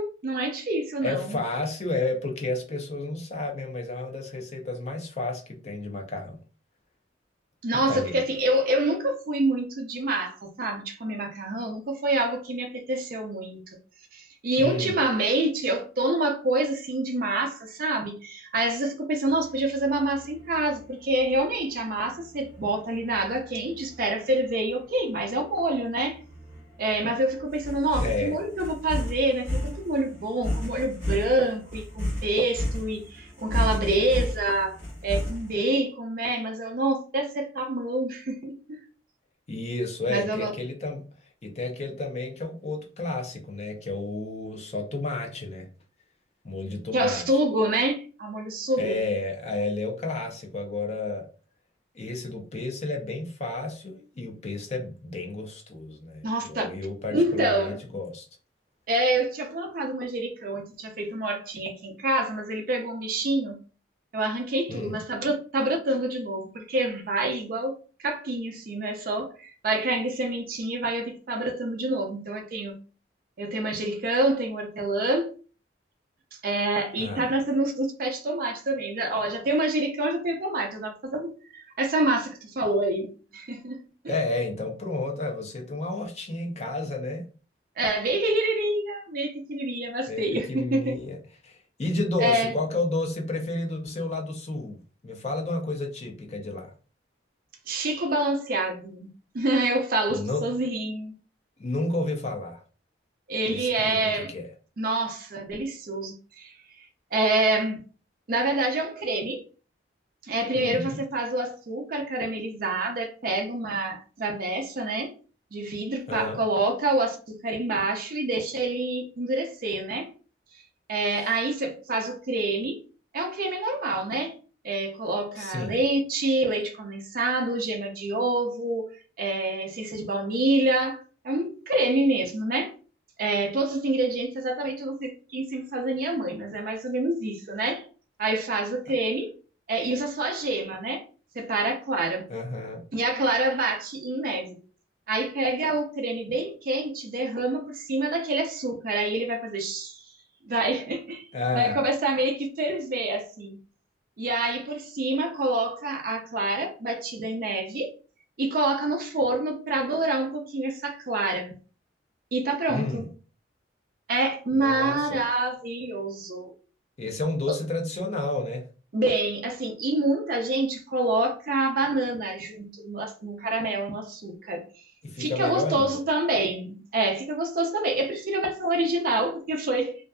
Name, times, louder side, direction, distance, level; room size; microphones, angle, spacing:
voice 1, 0.0-1.4 7.6-13.6 14.1-26.2 26.8-34.8 35.0-38.8 40.1-40.5 46.9-47.9 48.2-49.0 56.2-56.7 57.1-57.8 58.9-63.6 64.1-72.8 73.4-75.3 76.4-83.8 87.8-91.0 92.2-92.5 97.7-99.1 99.3-101.1 103.3-104.3 104.8-106.5 107.1-107.8 108.3-109.4 110.3-115.1 115.5-120.1 120.9-122.8 123.1-124.4 124.6-128.9 129.2-132.7 133.2-137.9 138.2-139.3 139.7-141.0 141.3-142.3 142.9-144.6 145.1-150.0 150.5-151.3 151.5-153.6 154.2-157.9 158.4-161.5 162.3-163.0 164.1-166.5 168.9-174.7 175.2-179.9, right 2 dB, 50° right, 0.5 m, -27 dB
voice 2, 1.0-6.4 7.7-8.2 14.6-14.9 28.0-28.4 39.5-41.0 41.4-45.7 46.4-47.3 48.8-51.3 51.9-58.2 64.7-65.0 77.0-77.3 84.1-87.2 90.1-91.2 91.4-96.7 100.1-100.4 101.6-102.6 103.5-104.5 110.5-111.0 116.1-116.4 125.4-125.8 142.3-142.8 151.3-151.8 162.7-163.1 164.5-165.2 167.0-168.7 175.0-176.0, left 2 dB, 35° left, 0.5 m, -31 dB
sound 1, 19.3-35.5, left 1 dB, 15° right, 1.2 m, -33 dB
2.5 x 2.3 x 2.2 m
head